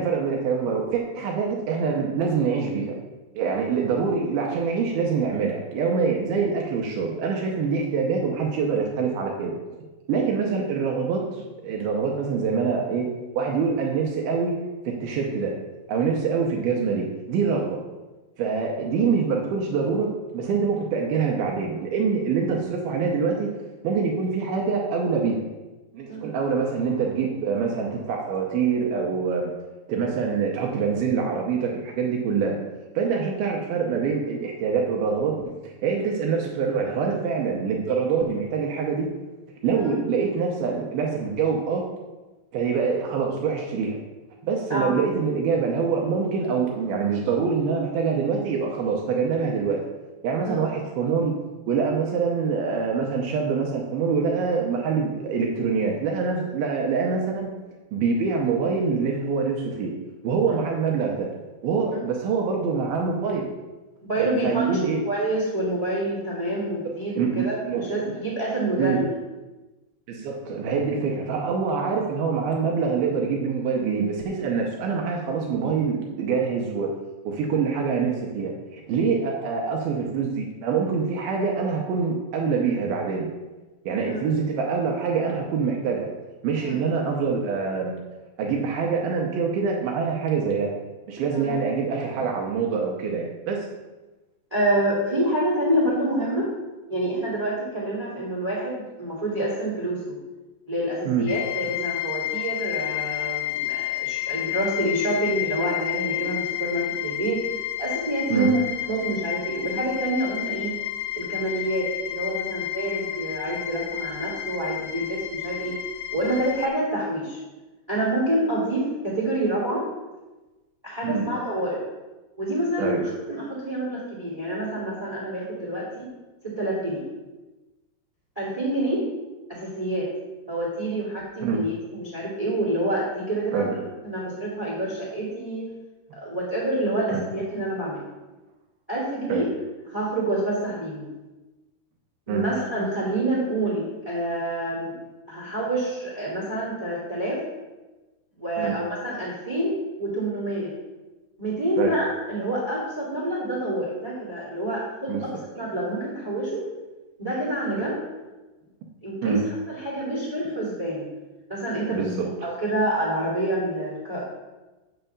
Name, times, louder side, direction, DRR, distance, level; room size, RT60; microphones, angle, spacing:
voice 1, 0.0-3.0 3.3-9.6 10.1-13.1 13.4-15.5 15.9-17.8 18.4-23.5 23.8-25.4 25.9-29.5 29.9-32.6 33.0-39.1 39.6-41.9 42.5-44.0 44.4-49.8 50.2-51.3 51.7-57.5 57.9-59.9 60.2-61.3 61.6-63.5 64.2-65.0 66.8-68.1 68.8-69.0 70.1-76.9 77.3-83.3 83.9-86.1 86.4-87.9 88.4-90.7 91.1-93.7 101.1-101.3 108.3-108.5 121.0-121.3 122.8-123.0 131.4-131.6 133.5-133.7 137.1-137.3 139.3-139.4 142.3-142.4 148.6-148.8 151.8-151.9 155.1-155.2 157.7-157.8 159.2-159.4 161.9-162.3, right 5 dB, 80° right, 0 dB, 2.3 m, -25 dB
voice 2, 64.1-64.7 65.0-69.1 84.0-84.2 86.6-86.8 91.3-91.5 94.5-96.5 96.9-100.1 100.7-107.4 107.8-110.7 111.1-115.8 116.1-117.4 117.9-119.8 120.8-121.8 122.4-126.0 126.4-127.1 128.3-129.0 129.5-130.1 130.5-135.7 136.1-138.0 138.9-139.5 139.9-141.1 142.3-144.9 145.3-147.4 148.4-150.7 151.4-156.6 157.2-158.0 159.0-161.1 161.5-164.2, right 1 dB, 50° right, -6 dB, 0.4 m, -27 dB
sound 1, 101.3-116.7, left 14 dB, 80° left, 2.6 m, -31 dB
8.9 x 3.4 x 6.7 m, 1.1 s
omnidirectional pair, 5.1 m